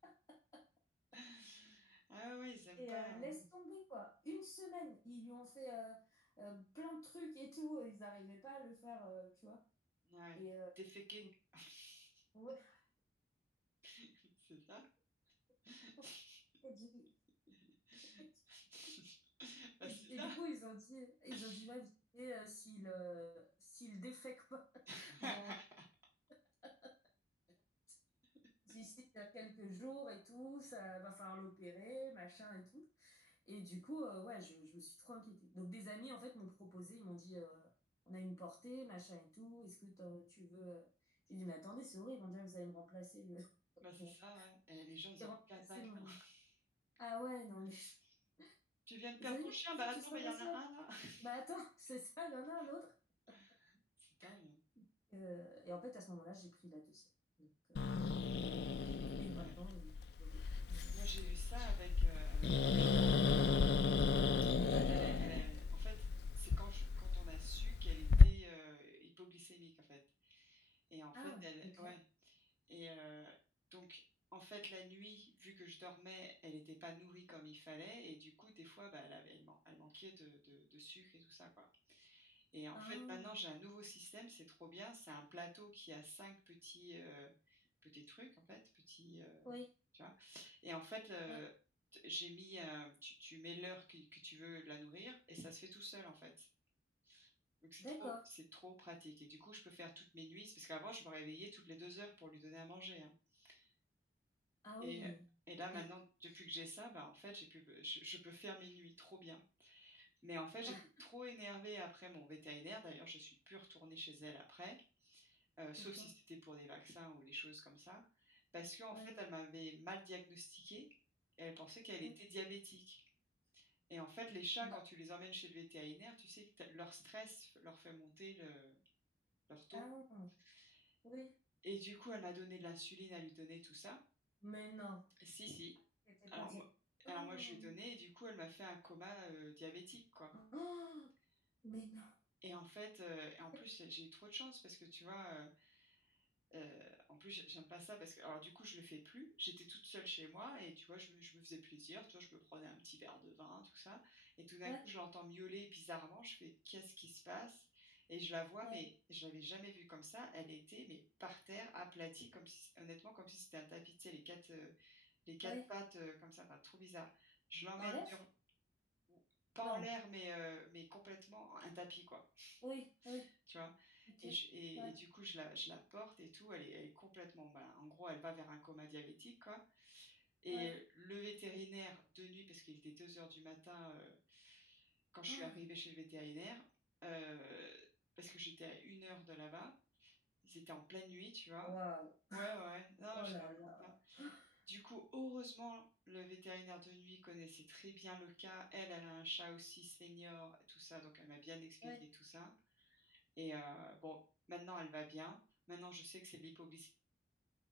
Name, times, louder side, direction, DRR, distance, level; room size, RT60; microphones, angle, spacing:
voice 1, 0.0-0.6 2.8-9.6 10.3-10.7 12.3-12.8 16.0-16.1 16.6-17.1 18.2-18.3 19.8-21.9 22.1-24.6 24.9-25.5 26.6-26.9 28.7-37.7 38.1-40.9 41.3-43.5 44.0-44.4 45.2-46.2 47.0-47.9 48.4-48.5 49.2-49.5 49.8-50.6 51.2-52.9 54.2-54.3 54.8-54.9 55.1-57.0 57.4-57.9 59.2-59.9 60.2-60.4 60.7-60.9 71.1-71.9 82.7-83.3 89.4-89.7 91.3-91.4 97.8-98.2 104.6-105.2 105.7-105.8 106.3-106.4 110.6-110.8 115.8-116.1 118.9-119.1 122.0-122.1 124.6-124.8 129.7-130.3 131.0-131.3 134.4-135.0 136.1-136.6 137.0-137.8 140.3-141.1 141.6-142.1 154.6-154.8 158.6-158.8 165.4-165.7 167.8-168.2 169.6-169.8 172.6-173.3 174.1-174.3 174.8-175.0 180.5-180.7 185.3-185.6 191.6-192.6 193.1-194.6 201.8-202.0, left 1 dB, 20° left, -3 dB, 1.1 m, -51 dB
voice 2, 1.1-3.4 10.1-10.4 10.8-11.3 11.5-12.1 13.8-14.9 15.6-16.4 17.5-20.4 21.3-21.7 24.9-25.6 43.8-46.5 47.7-47.9 48.9-51.3 53.3-54.6 58.8-59.5 60.9-63.7 64.6-66.1 66.4-73.4 73.7-74.0 74.3-89.6 90.0-91.5 92.0-96.5 97.1-97.3 97.7-103.7 104.8-105.1 105.5-114.8 115.0-120.9 121.4-123.0 123.5-128.8 129.5-129.8 130.4-130.9 131.6-134.0 135.2-135.8 136.3-136.6 137.1-140.3 142.4-146.0 146.5-168.2 169.1-169.2 169.5-172.6 173.0-173.3 173.5-186.6 187.0-187.8 188.2-189.7 190.0-190.1 190.4-191.7 192.3-193.5 193.8-194.3 194.7-202.5 202.8-204.2 204.5-205.4 205.7-206.9, equal, 15° right, -2 dB, 1.8 m, -52 dB
Growling, 57.7-68.2, left 4 dB, 65° left, 0.3 m, -34 dB
7.2 x 3.1 x 5.0 m, 0.34 s
head